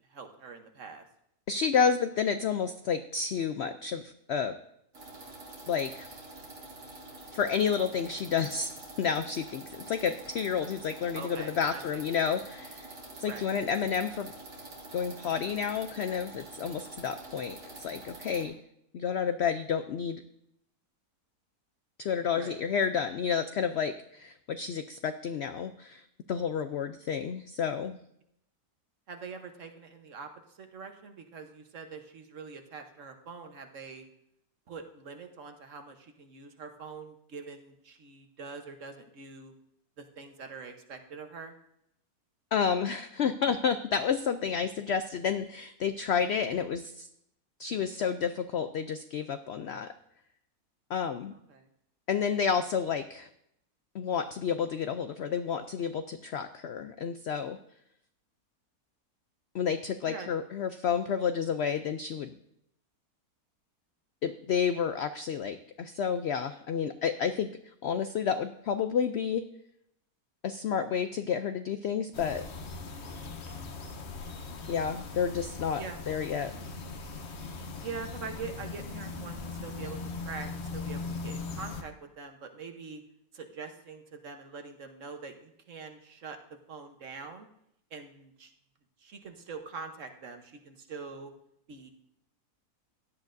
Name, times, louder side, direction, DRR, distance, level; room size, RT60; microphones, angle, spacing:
voice 1, 0.1-1.0 11.1-12.0 13.3-13.5 22.3-22.6 29.1-34.0 34.7-39.5 40.0-41.5 51.3-51.7 60.0-60.3 75.8-76.0 77.8-80.0 80.2-83.0 83.3-86.4 86.7-87.5 87.9-88.5 89.0-91.3 91.7-91.9, right 5 dB, 55° right, 5 dB, 1.3 m, -44 dB
voice 2, 1.5-4.5 5.7-6.2 7.3-8.7 9.0-12.9 13.2-14.3 14.9-18.6 18.9-20.2 22.0-26.0 26.3-28.0 42.5-47.1 47.6-49.9 50.9-51.3 52.1-53.3 53.9-57.6 59.5-62.3 64.2-67.5 67.8-69.4 70.4-72.4 74.7-75.8 76.1-76.7, left 7 dB, 75° left, 10 dB, 0.6 m, -30 dB
sound 1, 4.9-18.4, right 2 dB, 90° right, 2.6 m, -47 dB
sound 2, 72.1-81.8, left 3 dB, 50° left, 1.1 m, -40 dB
16.5 x 10.5 x 2.6 m, 0.75 s
omnidirectional pair, 1.6 m